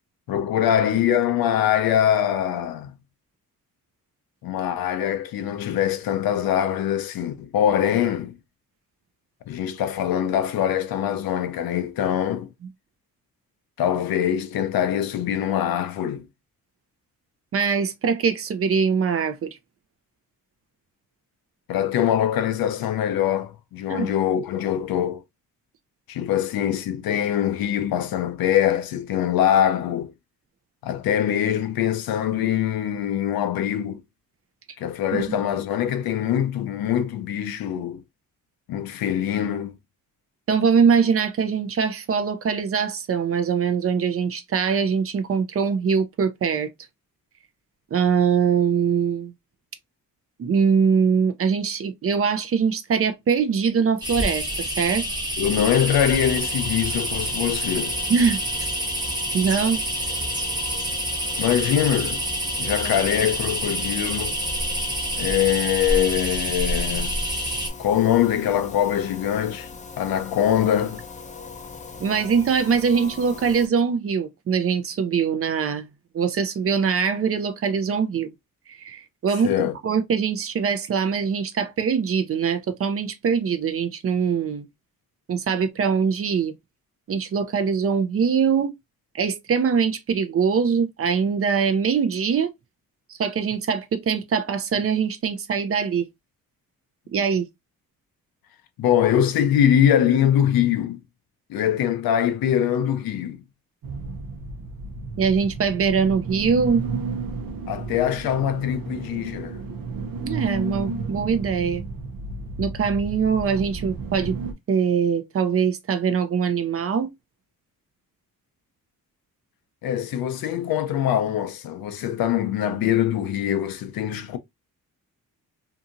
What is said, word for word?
Procuraria uma área, uma área que não tivesse tantas árvores assim. Porém, a gente está falando da floresta amazônica, né? Então, talvez tentaria subir numa árvore. Mas para que que subiria em uma árvore? Para ter uma localização melhor de onde eu, onde eu tô. Tipo assim, se tem um rio passando perto, se tem um lago, até mesmo pensando em um abrigo, que a floresta amazônica tem muito, muito bicho, muito felino. Então vamos imaginar que a gente achou a localização, mais ou menos onde a gente está, e a gente encontrou um rio por perto. Ahn, hum, a gente, eu acho que a gente estaria perdido na floresta, certo? Eu não entraria nesse rio se eu fosse você. Não? Imagina, jacaré, crocodilo, é, qual o nome daquela cobra gigante? Anaconda. Mas então, mas a gente localizou um rio quando a gente subiu na. Você subiu na árvore e localizou um rio. Vamos Céu. supor que a gente estivesse lá, mas a gente está perdido, né? Totalmente perdido. A gente não, não sabe para onde ir. A gente localizou um rio, é extremamente perigoso, ainda é meio-dia, só que a gente sabe que o tempo está passando e a gente tem que sair dali. E aí? Bom, eu seguiria a linha do rio. Eu ia tentar ir beirando o rio, E a gente vai beirando o rio. até achar uma tribo indígena. É uma boa ideia. No caminho, a gente pode ter, talvez estar vendo algum animal. É, se você encontra uma onça, você está na beira do rio, você tem esco-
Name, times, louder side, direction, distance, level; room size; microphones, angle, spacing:
voice 1, 0.3-2.9 4.4-8.4 9.5-12.5 13.8-16.3 21.7-25.2 26.1-30.1 30.8-34.0 34.8-38.0 38.7-39.7 55.4-58.0 61.4-62.2 62.6-64.3 65.2-67.2 67.8-69.7 70.0-71.0 79.4-79.8 98.8-101.0 101.5-103.4 107.7-109.6 119.8-124.4, left 10 dB, 80° left, 0.6 m, -23 dB
voice 2, 17.5-19.5 23.9-24.1 35.1-35.5 40.5-46.7 47.9-49.3 50.4-55.1 58.1-58.4 59.3-59.8 72.0-75.9 76.1-78.3 78.7-79.6 79.8-84.7 85.3-86.5 87.1-88.7 89.1-92.5 93.1-96.1 97.1-97.5 105.2-106.8 110.2-111.8 112.6-114.4 114.7-117.1, right 6 dB, 40° right, 0.5 m, -22 dB
sound 1, 54.0-67.7, equal, 10° right, 0.9 m, -27 dB
sound 2, 56.0-73.7, left 4 dB, 20° left, 0.4 m, -40 dB
sound 3, 103.8-114.5, right 4 dB, 75° right, 0.8 m, -32 dB
2.7 x 2.7 x 2.4 m
cardioid pair, 110°, 35 cm